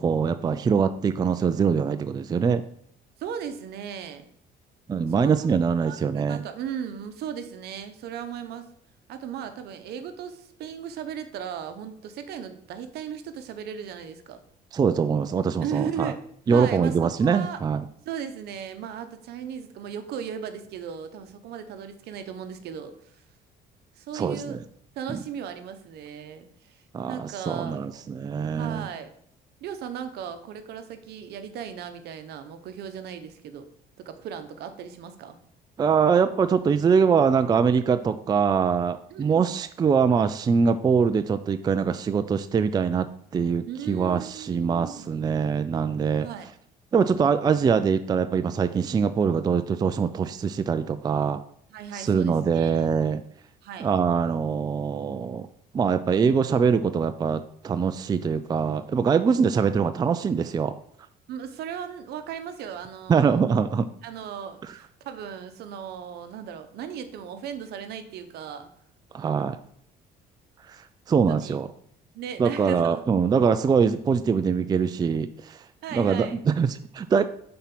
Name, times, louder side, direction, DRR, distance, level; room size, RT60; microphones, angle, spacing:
voice 1, 0.0-2.6 4.9-6.4 14.7-16.1 16.5-17.8 24.1-24.6 25.1-25.2 26.9-28.9 35.8-43.1 43.3-46.3 46.9-51.4 51.9-53.2 53.8-55.5 55.7-60.7 63.1-63.9 69.1-69.6 70.7-70.8 71.1-71.7 72.4-75.6 75.9-77.3, right 6 dB, 25° right, 10 dB, 0.3 m, -23 dB
voice 2, 3.2-4.3 5.1-5.6 5.9-8.7 9.1-14.4 15.6-16.2 16.5-17.6 18.0-23.1 24.0-24.6 25.0-26.8 27.1-28.0 28.5-29.1 29.6-33.7 34.0-35.4 39.1-39.5 43.7-45.1 46.2-46.5 51.7-52.9 53.6-53.9 61.3-63.4 64.0-68.7 71.3-71.6 72.1-73.0 75.8-76.4, right 8 dB, 75° right, 9 dB, 0.8 m, -37 dB
5.3 x 4.3 x 5.9 m, 0.67 s
cardioid pair, 110°, 17 cm